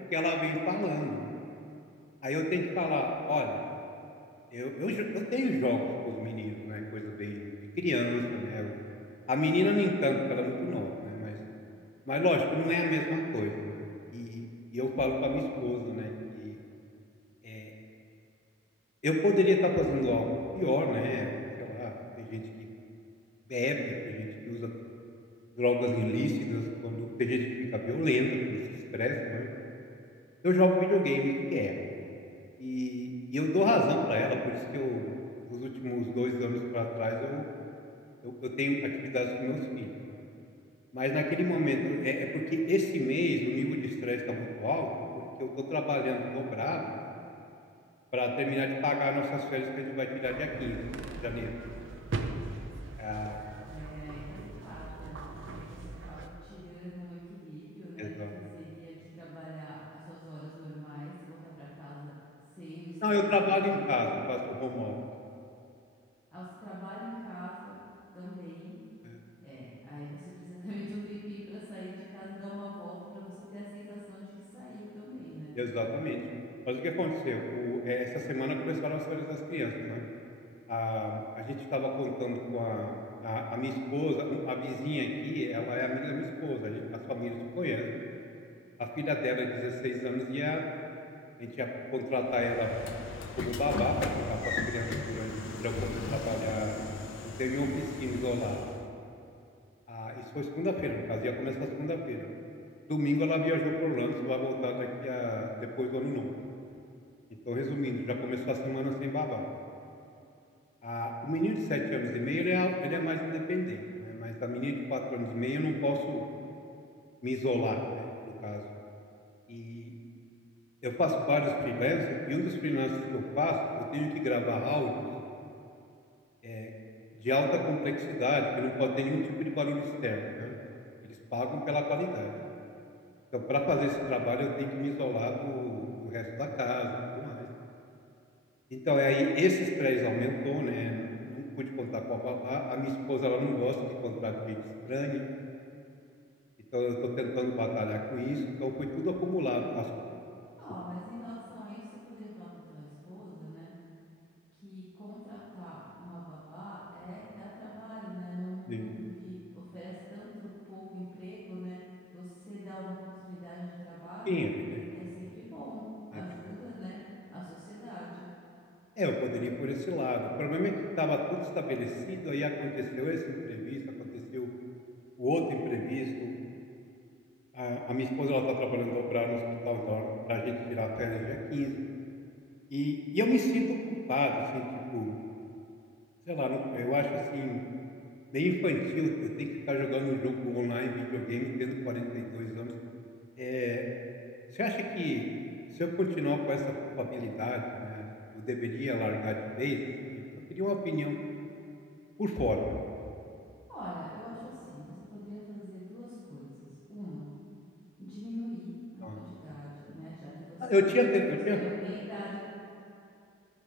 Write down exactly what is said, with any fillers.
que ela vem falando. Aí eu tenho que falar, olha, eu, eu, eu tenho jogos com os meninos, né? Coisa bem de criança, né? A menina nem tanto, porque ela é muito nova, né? Mas, mas lógico, não é a mesma coisa. Né? E, e eu falo para minha esposa, né? Que é, eu poderia estar fazendo algo pior, né? Sei lá, tem gente que bebe, tem gente que usa drogas ilícitas, quando tem gente que fica violenta, que se estressa, né? Eu jogo videogame, que é. E, e eu dou razão para ela, por isso que eu, os últimos dois anos para trás, eu, eu, eu tenho atividades com meus filhos. Mas naquele momento, é, é porque esse mês o nível de estresse está muito alto, porque eu estou trabalhando dobrado para terminar de pagar nossas férias que a gente vai tirar dia quinze de janeiro. Ah, Não, eu trabalho em casa, faço home office. Ah, você trabalha em casa também. É. É, aí você precisa também de um tempinho para sair de casa e dar uma volta para você ter a sensação de que saiu também, né? Exatamente. Mas o que aconteceu? O, essa semana começaram as férias das crianças, né? A, a gente estava contando com a, a, a minha esposa, a vizinha aqui, ela é amiga da minha esposa, a gente, as famílias se conhecem. A filha dela é de dezesseis anos e a A gente ia contratar ela como babá para ficar com as crianças durante o poder trabalhar. Teve uma oficina isolada. Ah, isso foi segunda-feira, no caso, ia começar segunda-feira. Domingo ela viajou para Orlando, vai voltar daqui a, depois do ano novo. Então, resumindo, já começou a semana sem babá. Ah, o menino de sete anos e meio ele é, ele é mais independente, né? Mas a menina de quatro anos e meio eu não posso me isolar, né? No caso. E eu faço vários freelancers, e um dos freelancers que eu faço, eu tenho que gravar áudios é, de alta complexidade, que não pode ter nenhum tipo de barulho externo, né? Eles pagam pela qualidade. Então, para fazer esse trabalho, eu tenho que me isolar do, do resto da casa e tudo mais. Então, aí, esse estresse aumentou, né? Não pude contar com a babá. A minha esposa, ela não gosta de contar com gente estranha. Então, eu estou tentando batalhar com isso. Então, foi tudo acumulado. Ó, mas em relação a isso, você poderia falar para sua esposa, né, que contratar uma babá é dar trabalho, né, num mundo que oferece tanto pouco emprego, né, você dá uma oportunidade de trabalho Sim. é sempre bom, ajuda, né, a sociedade. É, eu poderia ir por esse lado. O problema é que estava tudo estabelecido, aí aconteceu esse imprevisto, aconteceu o outro imprevisto. A, a minha esposa está trabalhando dobrado no hospital, então para a gente tirar a férias dia quinze. E, e eu me sinto culpado, assim, tipo, sei lá, não, eu acho assim, bem infantil, eu tenho que ficar jogando um jogo online, videogame, tendo quarenta e dois anos. É, você acha que se eu continuar com essa culpabilidade, né, eu deveria largar de vez? Eu queria uma opinião por fora. Olha, eu acho assim, você poderia fazer duas coisas. Uma, diminuir a Ah. quantidade, né, já que você Eu tinha, te- eu tinha, tem idade.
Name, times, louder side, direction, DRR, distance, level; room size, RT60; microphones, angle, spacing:
voice 1, 0.1-1.3 2.2-3.6 4.5-8.8 9.3-11.4 12.1-13.9 14.1-14.5 14.7-16.6 17.4-17.7 19.0-20.3 20.5-22.4 23.5-24.7 25.6-27.5 27.7-28.6 28.9-29.5 30.4-31.7 32.6-35.1 35.5-37.4 38.2-40.2 40.9-44.9 45.4-47.0 48.1-50.8 51.2-51.5 53.0-53.6 58.0-58.3 63.0-64.9 69.0-69.2 75.5-76.2 76.7-80.0 80.7-86.8 87.1-87.9 88.8-90.6 91.4-92.7 93.4-95.3 95.6-96.8 97.4-98.8 99.9-102.3 102.9-106.3 107.5-109.4 110.8-116.2 117.2-118.1 118.4-118.6 119.5-119.9 120.8-125.1 126.4-126.7 127.2-130.5 131.3-132.3 133.3-137.5 138.7-143.8 144.0-144.6 144.8-145.3 146.7-149.9 158.7-158.9 164.3-164.9 169.0-174.5 175.2-176.4 177.5-179.4 179.6-181.8 182.7-183.8 184.1-184.6 184.9-185.1 186.3-187.6 188.3-192.7 193.4-193.8 194.5-195.3 195.8-196.6 197.0-200.2 200.5-201.1 202.2-202.8 209.0-209.2 210.6-211.6, left 1 dB, 35° left, 3 dB, 0.6 m, -31 dB
sound 1, 50.2-56.3, right 2 dB, 75° right, 0.5 m, -40 dB
voice 2, 53.6-55.2 55.5-62.1 62.5-64.2 66.3-67.8 68.1-68.8 69.4-75.6 150.6-153.7 154.6-161.8 162.1-164.4 164.9-167.0 167.3-168.3 203.7-207.3 208.0-210.9 211.3-212.5, equal, 5° left, -13 dB, 1.5 m, -44 dB
Train / Sliding door, 92.3-98.9, left 4 dB, 80° left, 0.5 m, -37 dB
10.0 x 4.7 x 5.1 m, 2.5 s
head